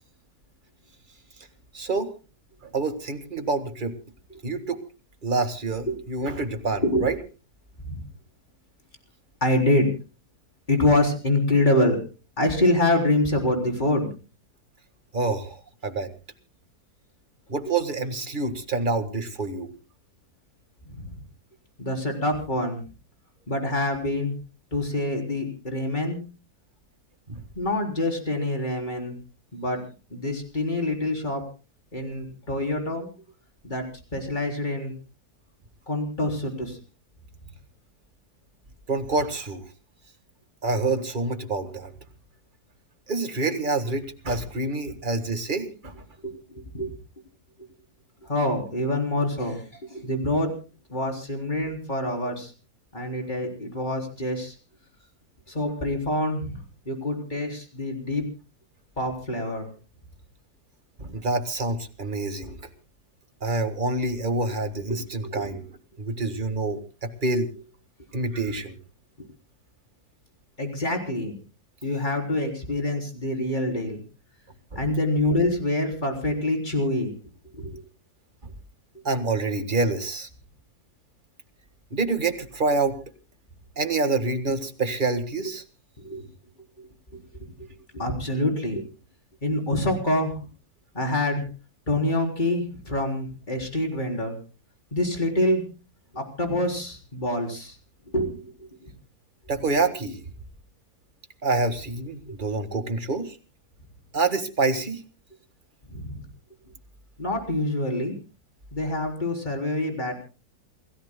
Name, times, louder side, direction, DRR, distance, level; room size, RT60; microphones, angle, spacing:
voice 1, 1.7-2.1 2.6-4.0 4.4-4.8 5.2-7.2 15.1-16.1 17.5-19.7 27.3-27.4 38.9-39.6 40.6-41.9 43.1-45.9 61.0-62.6 63.4-65.6 66.0-67.5 68.1-68.8 74.7-74.8 79.0-80.3 81.9-83.0 83.8-85.6 99.5-100.2 101.4-103.4 104.1-105.0, right 3 dB, 30° right, 8 dB, 1.7 m, -27 dB
voice 2, 9.4-9.9 10.7-12.0 12.4-14.1 20.9-21.1 21.8-22.8 23.5-24.3 24.7-26.2 27.6-29.2 29.5-29.8 30.1-31.4 31.9-33.1 33.6-33.8 34.1-34.9 35.9-36.8 46.2-46.9 48.2-49.6 49.9-50.5 50.9-52.5 52.9-54.5 55.5-58.2 59.0-59.7 64.9-65.0 65.2-65.6 70.6-71.3 71.8-74.0 74.7-77.1 77.5-77.7 86.0-86.2 86.8-86.9 87.9-88.9 89.4-90.3 90.9-91.4 91.9-94.4 94.9-95.6 96.1-97.8 98.1-98.7 105.9-106.2 107.2-108.1 108.7-110.2, left 1 dB, 30° left, 2 dB, 4.1 m, -26 dB
28.0 x 17.5 x 2.2 m, 0.34 s
omnidirectional pair, 1.7 m